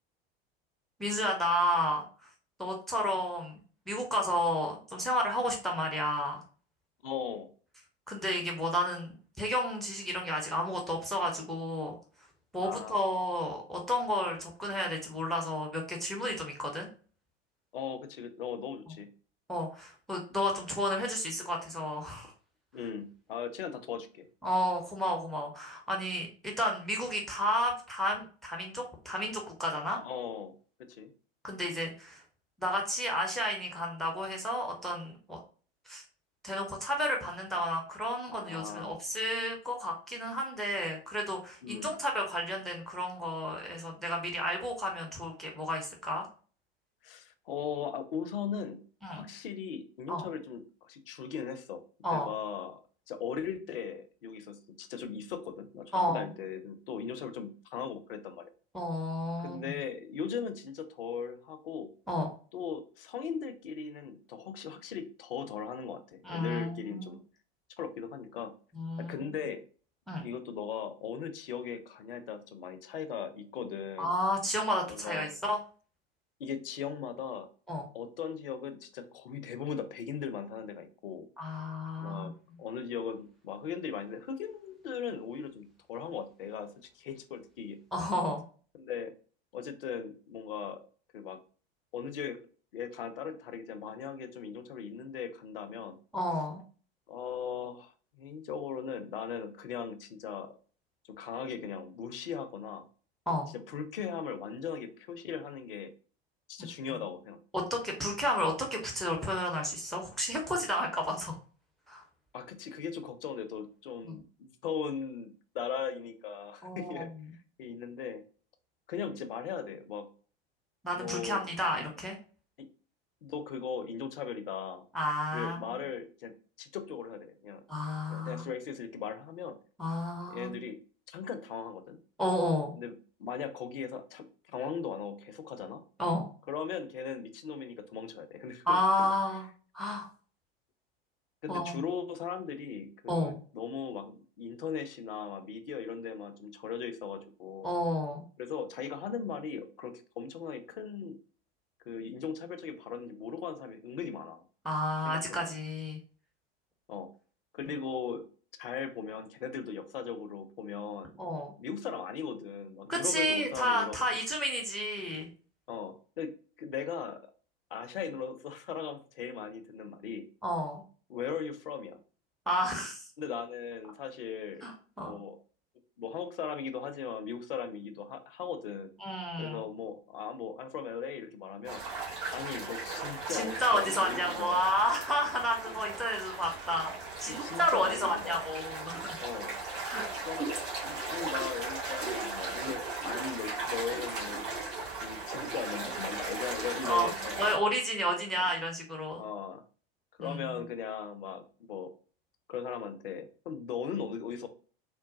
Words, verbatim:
민수야, 나 너처럼 미국 가서 좀 생활을 하고 싶단 말이야. 어, 근데 이게 뭐 나는 배경 지식 이런 게 아직 아무것도 없어가지고 뭐부터 아, 어떤 걸 접근해야 될지 몰라서 몇 개 질문이 좀 있거든? 어, 그치, 그- 어, 너무 좋지. 어, 뭐 너가 좀 조언을 해줄 수 있을 것 같아서. 응, 아, 시간 다 도와줄게. 어, 고마워, 고마워. 아니, 일단 미국이 다, 다, 다민족? 다민족 국가잖아? 어, 그치. 근데 이제 나같이 아시아인이 간다고 해서 어떤 뭐 대놓고 차별을 받는다거나 그런 거는 요즘엔 아, 없을 것 같기는 한데, 그래도 음, 인종차별 관련된 그런 거에서 내가 미리 알고 가면 좋을 게 뭐가 있을까? 어, 아, 우선은 응, 확실히 어, 인종차별이 좀 확실히 줄기는 했어. 어, 내가 진짜 어릴 때 여기 있었을 때 진짜 좀 있었거든. 나 학교 다닐 어, 때는 또 인종차별 좀 당하고 그랬단 말이야. 어, 근데 요즘은 진짜 덜 하고 어, 또 성인들끼리는 더 혹시 확실히 더 덜 하는 것 같아. 애들끼리는 좀 음, 철없기도 하니까. 아, 음, 근데 응. 이것도 너가 어느 지역에 가냐에 따라서 좀 많이 차이가 있거든. 아, 지역마다 또 차이가 그래서 있어? 이게 지역마다 어, 어떤 지역은 진짜 거의 대부분 다 백인들만 사는 데가 있고, 아, 막 어느 지역은 막 흑인들이 많이 있는데 흑인들은 오히려 좀 덜한 것 같아. 내가 솔직히 개인적으로 느끼기에. 어, 근데 어쨌든 뭔가 그 막 어느 지역에 가나 따라 다르겠지만 만약에 좀 인종차별이 있는데 간다면 어, 어 개인적으로는 나는 그냥 진짜 좀 강하게 그냥 무시하거나 어. 진짜 불쾌함을 완전하게 표시를 하는 게 진짜 중요하다고 생각해. 어떻게, 불쾌함을 어떻게 구체적으로 표현할 수 있어? 혹시 해코지 당할까 봐서. 아, 그치. 그게 좀 걱정돼. 또 좀 응. 무서운 나라이니까 이게 어, 이게 있는데 그냥 진짜 말해야 돼. 막 나는 뭐 불쾌합니다. 이렇게. 너 그거 인종차별이다. 를 아, 말을 그냥 직접적으로 해야 돼. 그냥 that's 아, racist 이렇게 말을 하면 아, 얘네들이 잠깐 당황하거든. 어, 어, 근데 만약 거기에서 참 당황도 안 하고 계속 하잖아? 어, 그러면 걔는 미친놈이니까 도망쳐야 돼. 근데 그건 아니거든. 아, 아, 근데 어, 주로 사람들이 그 어, 너무 막 인터넷이나 막 미디어 이런 데만 좀 절여져 있어가지고 어, 그래서 자기가 하는 말이 그렇게 엄청나게 큰 그 인종차별적인 발언인지 모르고 하는 사람이 은근히 많아. 아, 생각보다. 아직까지. 어. 그리고 잘 보면 걔네들도 역사적으로 보면 어. 미국 사람 아니거든. 막 유럽에서 온 그치, 다, 다 사람들이라고. 이주민이지. 어. 근데 그 내가 아시아인으로서 살아가면서 제일 많이 듣는 말이 어, Where are you from이야. 아, 근데 나는 사실 어, 뭐, 뭐 한국 사람이기도 하지만 미국 사람이기도 하, 하거든. 그래서 음, 뭐, 아, 뭐, I'm from 엘에이 이렇게 말하면 아니, 너 진짜 진짜 어디서 어디서 왔니? 왔냐고. 이러면서 아, 나 그거 인터넷에서 봤다. 진짜로 진짜 어디서 어디, 왔냐고. 어, 그러면 아니 나 여기 사람이지 막 이러면 아니 너 너는 그 진짜 너 무슨 말인지 알잖아 이러 어, 이래 너의 오리진이 어디냐, 이런 식으로. 어 그러면 음, 그냥 막 뭐 그런 사람한테 그럼 너는 어디 어디서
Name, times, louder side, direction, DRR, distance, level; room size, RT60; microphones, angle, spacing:
voice 1, 1.0-2.0 2.6-3.5 3.9-6.4 8.1-11.9 12.5-16.9 19.5-22.3 24.4-30.0 31.4-32.2 32.6-35.4 35.9-36.0 36.4-46.3 49.0-49.2 50.1-50.2 52.0-52.3 55.9-56.2 58.7-59.7 62.1-62.3 66.2-67.1 68.7-69.2 70.1-70.3 74.0-75.6 77.7-77.8 81.4-82.3 87.9-88.4 96.1-96.6 103.3-103.5 107.5-111.4 111.9-112.0 114.0-114.2 116.6-117.0 120.8-122.2 124.9-125.8 127.7-128.5 129.8-130.6 132.2-132.7 136.0-136.3 138.7-139.5 139.7-140.1 141.5-141.8 143.1-143.4 147.6-148.2 154.6-156.0 161.2-161.5 162.9-165.3 170.4-170.8 172.5-173.1 174.6-175.2 179.0-179.6 183.3-189.0 189.8-190.1 196.8-197.1 197.4-199.2 200.2-200.6, left 1 dB, ahead, 0 dB, 0.5 m, -32 dB
voice 2, 7.0-7.5 12.6-13.0 17.7-19.1 22.7-24.3 29.9-30.5 30.8-31.1 38.3-39.0 41.6-41.9 47.0-48.8 49.1-51.8 52.1-52.8 53.1-58.5 59.4-61.9 62.5-67.2 67.8-68.5 69.0-69.6 70.2-74.1 74.8-75.3 76.4-77.5 77.9-81.3 82.0-82.3 82.6-87.8 88.7-89.1 89.5-90.8 91.1-91.4 91.9-92.4 92.7-96.0 97.1-100.5 101.1-102.9 103.5-105.9 106.5-107.4 112.3-117.1 117.6-118.2 118.9-120.1 120.9-121.9 122.6-122.7 123.2-124.9 125.3-127.6 128.1-129.6 130.3-130.8 131.1-132.0 132.7-134.3 134.5-135.8 136.5-139.1 141.4-147.7 148.4-151.2 151.9-154.4 155.0-155.5 156.9-157.1 157.5-158.3 158.6-161.1 161.6-164.2 165.7-166.3 166.6-167.2 167.7-170.3 171.1-172.0 173.2-174.7 175.0-175.4 176.0-178.9 179.4-181.8 182.3-184.6 187.3-188.4 189.2-189.6 190.2-190.5 190.9-194.5 195.0-197.5 198.3-198.5 199.1-199.6 200.2-201.9 202.5-204.5, left 7 dB, 60° left, 9 dB, 0.5 m, -38 dB
sound 1, 181.6-197.6, right 3 dB, 55° right, 1.6 m, -37 dB
3.8 x 2.1 x 2.5 m, 0.40 s
figure-of-eight pair, 85°, 32 cm